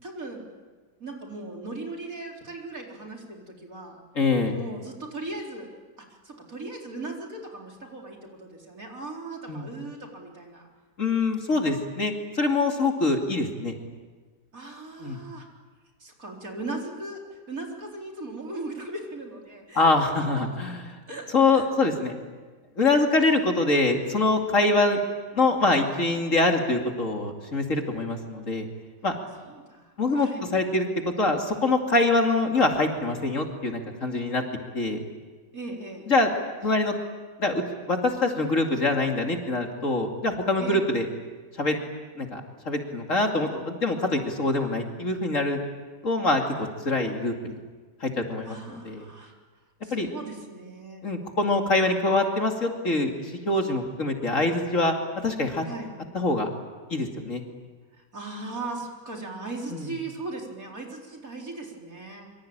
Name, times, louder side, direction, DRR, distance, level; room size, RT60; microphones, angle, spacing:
voice 1, 0.0-0.4 1.0-4.0 4.5-5.7 6.0-10.7 14.5-15.5 16.0-20.7 21.1-21.7 29.5-30.5 35.5-36.1 40.6-40.9 48.4-49.3 49.8-51.0 55.6-56.0 57.9-62.3, right 2 dB, 55° right, 0 dB, 4.5 m, -38 dB
voice 2, 4.2-4.6 9.5-9.7 11.0-13.7 15.0-15.2 19.7-21.0 21.3-22.1 22.8-25.0 25.3-28.7 29.0-29.1 30.0-30.9 31.2-34.4 34.7-35.0 36.1-36.3 36.6-36.9 37.4-41.1 41.6-41.8 42.2-42.4 42.7-45.6 46.0-47.6 48.0-49.1 49.9-50.1 51.0-54.9 55.2-55.6 56.1-56.5 56.9-57.4 59.7-59.8, left 2 dB, 50° left, 3 dB, 2.9 m, -24 dB
25.5 x 25.0 x 8.8 m, 1.4 s
omnidirectional pair, 1.8 m